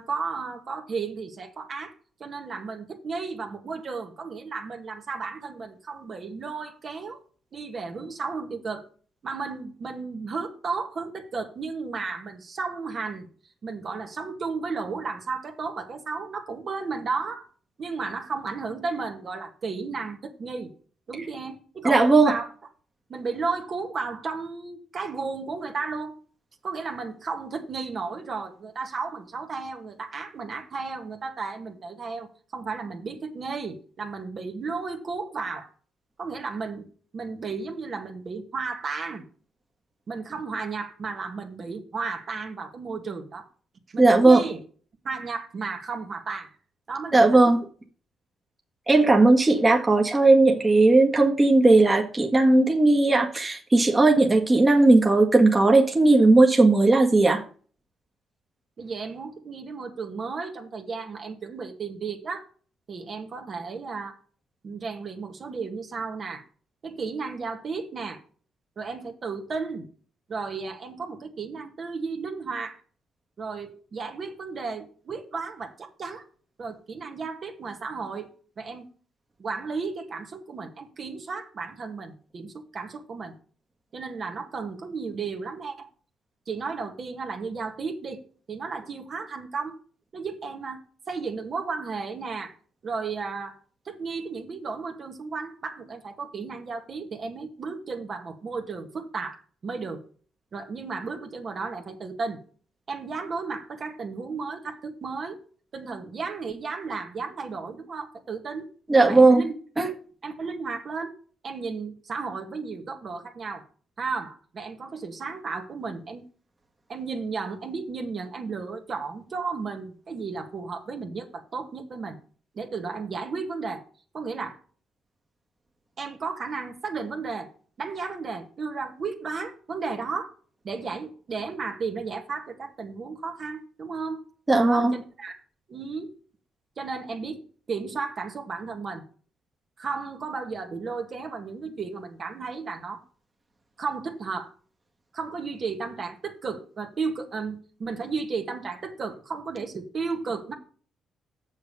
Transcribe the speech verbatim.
có có thiện thì sẽ có ác, cho nên là mình thích nghi vào một môi trường, có nghĩa là mình làm sao bản thân mình không bị lôi kéo đi về hướng xấu, hướng tiêu cực, mà mình mình hướng tốt, hướng tích cực, nhưng mà mình song hành, mình gọi là sống chung với lũ, làm sao cái tốt và cái xấu nó cũng bên mình đó, nhưng mà nó không ảnh hưởng tới mình, gọi là kỹ năng thích nghi, đúng chưa em? Dạ vâng. Mình bị lôi cuốn vào trong cái guồng của người ta luôn, có nghĩa là mình không thích nghi nổi rồi, người ta xấu mình xấu theo, người ta ác mình ác theo, người ta tệ mình tệ theo, không phải là mình biết thích nghi, là mình bị lôi cuốn vào, có nghĩa là mình mình bị giống như là mình bị hòa tan, mình không hòa nhập mà là mình bị hòa tan vào cái môi trường đó. Mình dạ vâng. Hòa nhập mà không hòa tan đó mới. Dạ vâng. Em cảm ơn chị đã có cho em những cái thông tin về là kỹ năng thích nghi ạ. Thì chị ơi, những cái kỹ năng mình có cần có để thích nghi với môi trường mới là gì ạ? Bây giờ em muốn thích nghi với môi trường mới trong thời gian mà em chuẩn bị tìm việc đó, thì em có thể uh, rèn luyện một số điều như sau nè. Cái kỹ năng giao tiếp nè, rồi em phải tự tin, rồi uh, em có một cái kỹ năng tư duy linh hoạt, rồi giải quyết vấn đề quyết đoán và chắc chắn, rồi kỹ năng giao tiếp ngoài xã hội, và em quản lý cái cảm xúc của mình, em kiểm soát bản thân mình, kiểm soát cảm xúc của mình. Cho nên là nó cần có nhiều điều lắm em. Chị nói đầu tiên là như giao tiếp đi, thì nó là chìa khóa thành công, nó giúp em xây dựng được mối quan hệ nè, rồi thích nghi với những biến đổi môi trường xung quanh. Bắt buộc em phải có kỹ năng giao tiếp thì em mới bước chân vào một môi trường phức tạp mới được. Rồi nhưng mà bước chân vào đó lại phải tự tin, em dám đối mặt với các tình huống mới, thách thức mới, tinh thần dám nghĩ, dám làm, dám thay đổi, đúng không? Phải tự tin. Dạ vâng. Em, em phải linh hoạt lên, em nhìn xã hội với nhiều góc độ khác nhau, không? Và em có cái sự sáng tạo của mình, em em nhìn nhận, em biết nhìn nhận, em lựa chọn cho mình cái gì là phù hợp với mình nhất và tốt nhất với mình, để từ đó em giải quyết vấn đề. Có nghĩa là em có khả năng xác định vấn đề, đánh giá vấn đề, đưa ra quyết đoán vấn đề đó để giải để mà tìm ra giải pháp cho các tình huống khó khăn, đúng không? Dạ vâng. Ừ. Cho nên em biết kiểm soát cảm xúc bản thân mình, không có bao giờ bị lôi kéo vào những cái chuyện mà mình cảm thấy là nó không thích hợp, không có duy trì tâm trạng tích cực và tiêu cực. Mình phải duy trì tâm trạng tích cực, không có để sự tiêu cực nó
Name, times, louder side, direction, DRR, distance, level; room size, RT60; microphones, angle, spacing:
voice 1, 0.0-1.9 2.2-7.2 7.5-8.9 9.2-13.3 13.6-17.5 17.8-20.7 21.1-22.5 23.1-26.1 26.6-35.7 36.2-36.9 37.1-39.2 40.1-43.5 43.9-44.6 45.0-46.5 46.9-47.6 58.8-62.5 62.9-64.2 64.6-66.5 66.8-68.2 68.8-69.9 70.3-72.8 73.4-76.2 76.6-78.3 78.6-78.9 79.4-83.3 83.9-85.9 86.5-88.2 88.5-89.8 90.1-92.6 92.8-93.6 93.9-100.0 100.5-102.4 102.9-105.4 105.7-108.7 109.0-109.5 110.2-111.1 111.4-113.6 114.0-116.2 116.9-122.2 122.5-123.8 124.1-124.6 126.0-127.5 127.8-130.3 130.6-134.2 134.5-135.4 135.7-136.1 136.8-137.4 137.7-139.0 139.8-143.0 143.8-144.5 145.1-150.5, right 4 dB, 45° right, 3 dB, 1.9 m, -34 dB
voice 2, 21.8-22.3 44.0-44.4 47.1-47.6 48.9-57.4 108.9-109.4 109.8-109.9 134.5-134.9, right 2 dB, 20° right, 1 dB, 1.7 m, -17 dB
7.1 x 6.5 x 6.7 m, 0.41 s
cardioid pair, 90°, 0 cm